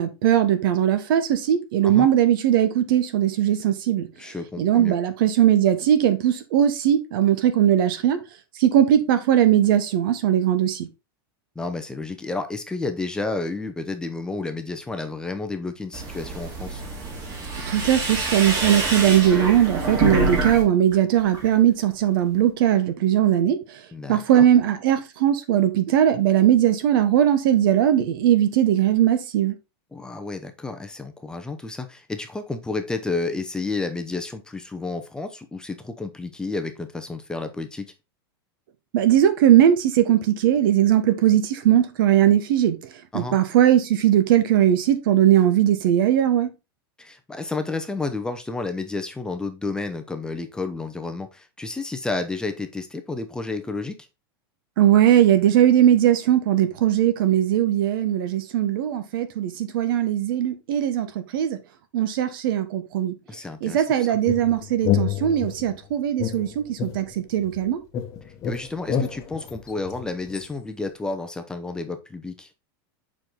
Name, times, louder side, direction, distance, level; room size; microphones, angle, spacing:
voice 1, 0.0-4.1 4.6-8.2 8.6-10.9 17.7-23.8 24.1-29.6 38.9-46.5 54.8-61.6 61.9-63.1 63.6-67.8, right 11 dB, 65° right, 1.3 m, -19 dB
voice 2, 4.2-4.9 11.6-16.8 23.9-24.5 29.9-37.9 43.1-43.4 47.0-54.0 63.3-64.2 68.2-72.5, left 3 dB, 5° left, 0.7 m, -31 dB
sound 1, 15.9-20.6 20.9-21.5, right 2 dB, 30° right, 2.3 m, -27 dB
sound 2, 64.3-65.7 66.2-67.6 67.9-70.5, left 10 dB, 25° left, 1.1 m, -28 dB
6.8 x 4.8 x 3.8 m
supercardioid pair, 155°, 13 cm